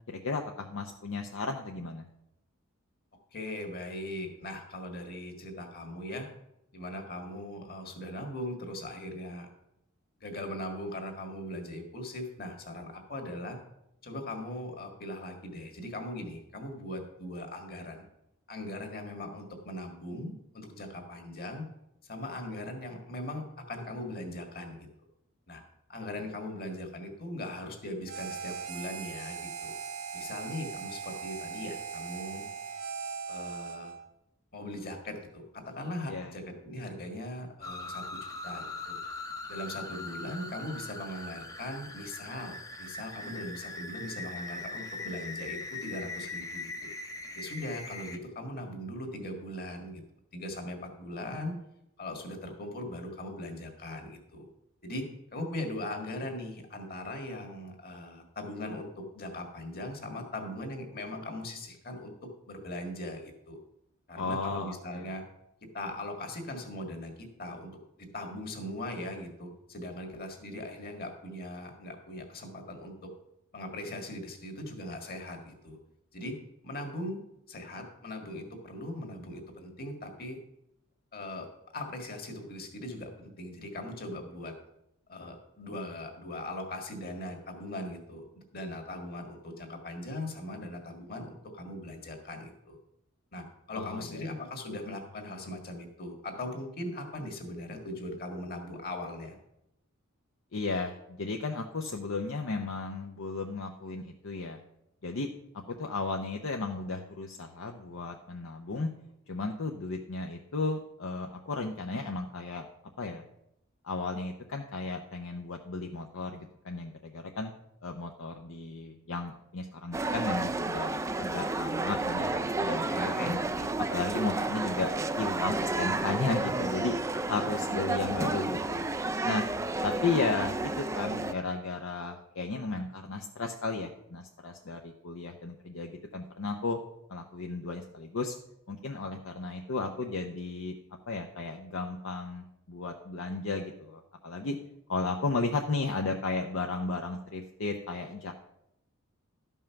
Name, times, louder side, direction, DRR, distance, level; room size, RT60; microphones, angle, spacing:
voice 1, 0.1-2.1 36.1-36.3 64.2-65.1 93.7-94.3 100.5-104.6 105.0-105.3 105.7-108.9 109.3-112.7 113.0-113.2 113.8-117.5 117.8-123.4 123.9-128.9 129.2-129.5 129.8-136.8 137.1-138.4 138.7-140.8 141.1-144.6 144.9-148.3, left 3 dB, 65° left, 3 dB, 0.7 m, -34 dB
voice 2, 3.3-6.3 6.7-9.5 10.2-13.6 14.0-18.1 18.5-21.6 22.0-24.8 25.5-25.6 25.9-29.7 30.1-32.5 33.3-33.9 34.5-38.0 38.4-39.0 39.5-46.9 47.4-50.0 50.3-51.5 52.0-54.5 54.8-55.0 55.3-58.9 59.1-62.1 62.5-63.6 64.1-65.2 65.7-67.7 68.0-72.9 73.5-75.8 76.1-76.3 76.6-77.2 77.5-80.4 81.1-81.5 81.7-84.5 85.1-92.8 93.3-99.4 122.9-123.7 127.6-127.8, left 1 dB, 45° left, 3 dB, 1.8 m, -40 dB
Harmonica, 28.1-34.1, right 6 dB, 90° right, 1.1 m, -39 dB
sound 1, 37.6-48.2, left 3 dB, 15° left, 0.7 m, -41 dB
sound 2, 119.9-131.3, right 2 dB, 15° right, 0.3 m, -31 dB
12.0 x 5.5 x 5.8 m, 0.82 s
head